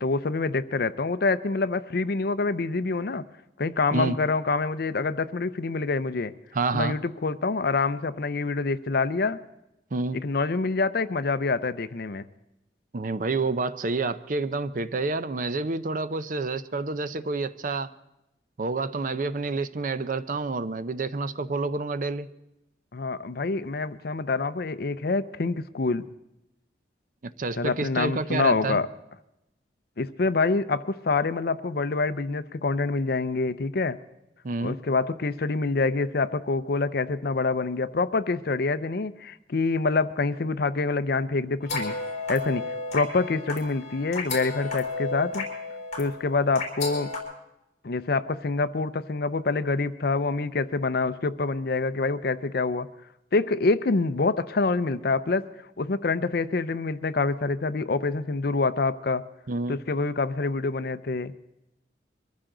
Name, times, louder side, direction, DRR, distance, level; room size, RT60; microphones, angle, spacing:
voice 1, 0.0-3.3 3.6-6.3 6.7-9.4 10.1-12.2 22.9-26.1 27.6-28.9 30.0-34.0 34.6-41.9 42.3-45.5 46.0-47.1 47.8-52.9 53.3-55.5 55.8-59.2 59.7-61.3, left 3 dB, 60° left, 14 dB, 0.6 m, -26 dB
voice 2, 6.5-7.0 9.9-10.2 12.9-17.9 18.6-22.3 27.2-28.8 34.4-34.8 59.5-59.8, right 3 dB, 50° right, 14 dB, 0.6 m, -28 dB
sound 1, 41.6-47.2, left 3 dB, 40° left, 3.9 m, -33 dB
23.0 x 14.5 x 3.8 m, 0.89 s
head